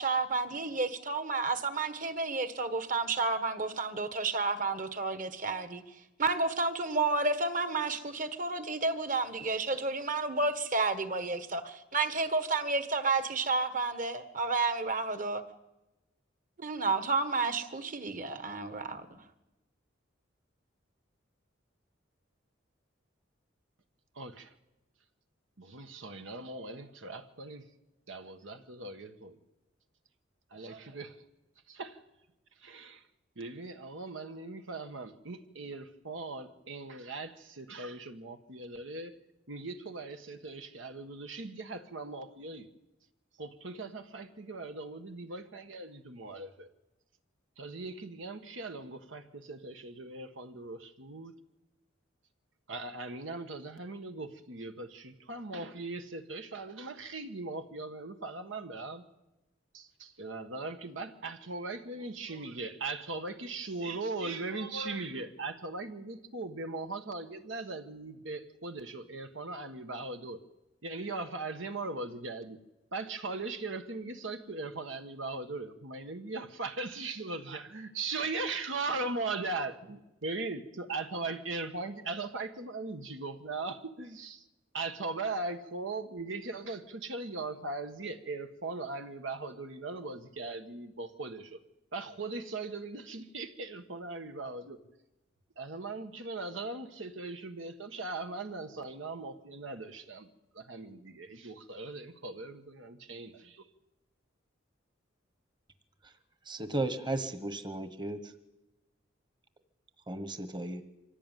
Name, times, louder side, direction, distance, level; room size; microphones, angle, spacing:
voice 1, 0.0-5.8 6.2-15.4 16.6-19.2, right 3 dB, 45° right, 1.6 m, -31 dB
voice 2, 24.1-24.5 25.6-27.7 28.1-29.4 30.5-31.2 31.7-32.0 32.6-33.0 33.4-39.1 39.5-42.7 43.4-46.7 47.6-51.3 52.7-59.0 59.7-70.4 70.8-72.6 72.9-84.4 84.7-91.6 91.9-94.8 95.6-100.3 100.5-103.7, right 3 dB, 80° right, 1.5 m, -39 dB
voice 3, 106.5-108.2 110.1-110.8, right 2 dB, 25° right, 1.3 m, -35 dB
25.0 x 16.5 x 9.2 m
head